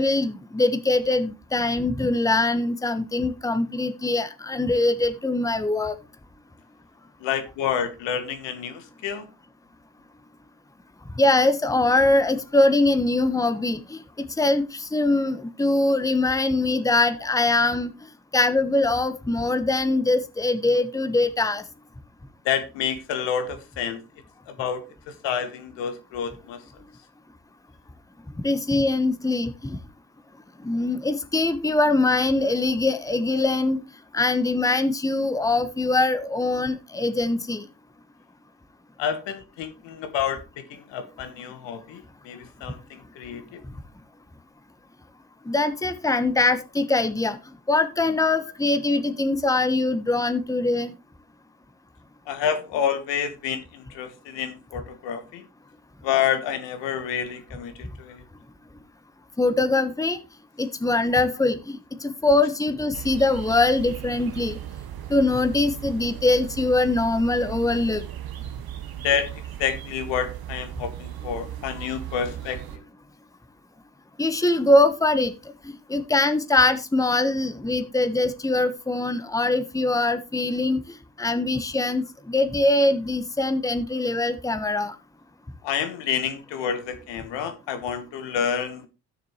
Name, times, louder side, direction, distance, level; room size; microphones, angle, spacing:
voice 1, 0.0-6.0 11.2-17.9 18.3-21.6 28.4-29.8 30.6-33.8 34.1-37.7 45.5-47.4 47.7-50.9 59.4-60.2 60.6-64.6 65.1-68.0 74.2-75.3 75.6-85.0, left 2 dB, 5° left, 1.2 m, -22 dB
voice 2, 7.2-9.3 22.4-24.0 24.5-24.8 25.2-26.6 39.0-43.6 48.4-48.5 52.3-55.4 56.0-58.2 69.0-72.6 85.6-88.9, left 8 dB, 60° left, 1.4 m, -29 dB
sound 1, 62.9-72.8, right 11 dB, 45° right, 1.2 m, -37 dB
15.0 x 6.7 x 3.1 m
figure-of-eight pair, 45°, 49 cm